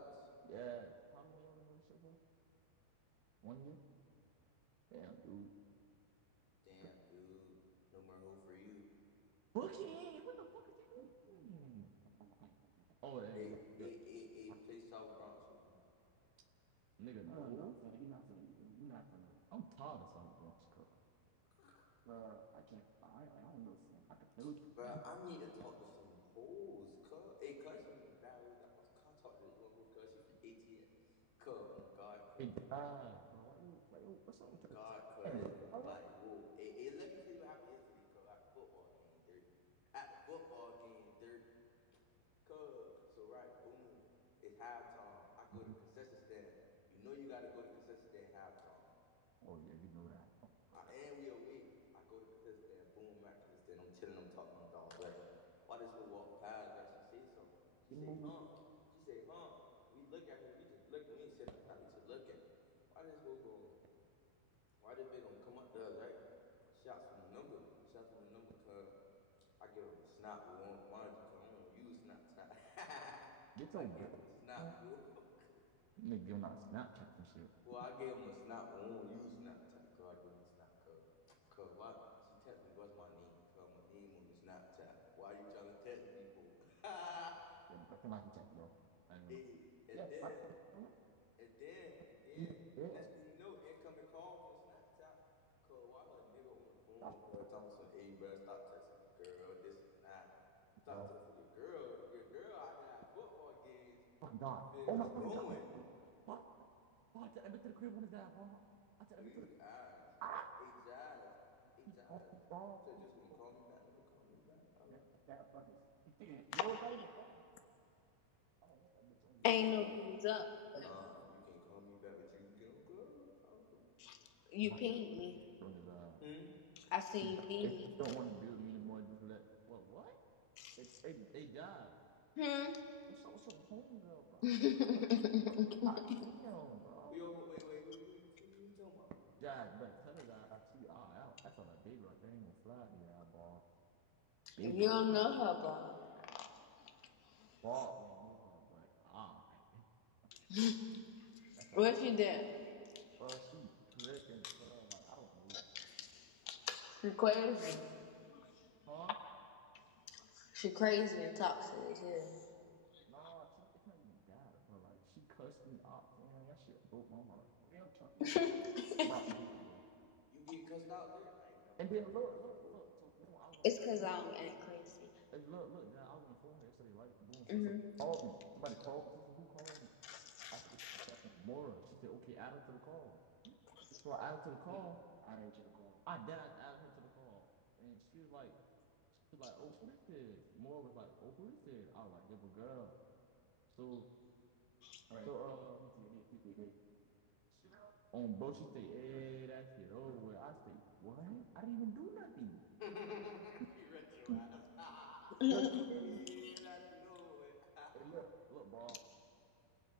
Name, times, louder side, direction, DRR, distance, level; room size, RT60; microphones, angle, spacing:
voice 1, 0.4-2.2 3.4-3.8 4.9-5.5 6.8-6.9 9.5-11.9 12.2-12.5 13.0-13.9 17.0-20.9 22.1-25.0 32.4-34.6 35.2-36.0 45.5-45.8 49.4-50.3 50.7-50.9 57.9-58.3 73.6-74.1 74.6-74.7 76.0-77.5 87.7-88.7 89.1-89.4 89.9-90.3 90.7-90.9 92.4-92.5 92.8-93.1 97.0-97.2 100.9-101.1 104.2-105.8 106.3-106.7 107.1-108.6 109.0-109.5 110.2-110.5 111.9-112.8 113.3-113.4 114.9-115.0 115.3-115.8 116.1-117.4 118.6-119.5 120.8-120.9 124.6-124.8 125.6-126.2 127.2-127.4 127.6-130.2 130.8-132.0 133.1-134.6 135.9-137.2 139.4-143.6 144.6-144.9 147.6-149.8 151.6-151.9 153.2-155.6 158.9-159.1 163.1-168.3 169.1-169.8 171.8-173.7 174.0-174.1 175.3-179.9 180.5-180.8 181.1-183.2 183.5-183.6 184.0-185.0 185.2-187.5 187.8-188.6 189.3-193.0 193.8-194.1 195.1-196.7 197.5-202.6 204.3-204.4 205.5-206.2 207.9-209.1, right 8 dB, 90° right, 6 dB, 1.7 m, -50 dB
voice 2, 6.6-7.5 7.9-8.8 13.3-13.5 13.8-15.8 21.6-21.9 24.4-24.5 24.8-30.9 31.4-32.5 34.5-35.5 35.8-39.4 39.9-41.4 42.5-44.0 44.4-46.5 46.9-48.9 50.7-51.6 51.9-55.1 55.7-57.5 57.9-58.5 58.9-59.5 59.9-62.4 62.9-63.7 64.8-66.2 66.7-67.6 67.9-68.9 69.6-73.2 73.8-74.1 74.4-75.0 75.4-75.5 77.6-81.0 81.5-82.0 82.2-87.6 89.3-89.6 89.9-90.4 91.4-92.6 92.9-95.2 95.6-100.3 100.9-104.0 104.7-104.9 105.2-105.6 109.2-110.0 110.6-111.3 111.8-112.3 112.9-115.0 119.4-119.9 120.8-123.8 126.2-126.5 137.1-139.1 170.3-171.8 172.6-172.7 202.8-205.3 206.0-207.9, left 5 dB, 55° left, 0 dB, 4.1 m, -54 dB
voice 3, 119.4-120.5 120.7-120.9 124.0-124.2 124.5-125.4 126.9-127.8 130.6-130.8 132.4-132.8 134.4-135.9 144.5-145.9 146.2-146.5 150.3-150.8 151.7-152.5 153.0-153.1 154.0-154.1 155.5-157.8 160.1-162.4 163.2-163.3 168.2-169.1 173.6-174.9 177.5-177.8 180.0-181.1 183.8-183.9 194.8-195.0 205.4-205.9 206.5-206.6, left 11 dB, 90° left, 7 dB, 3.5 m, -37 dB
27.5 x 15.5 x 9.1 m, 2.5 s
omnidirectional pair, 5.0 m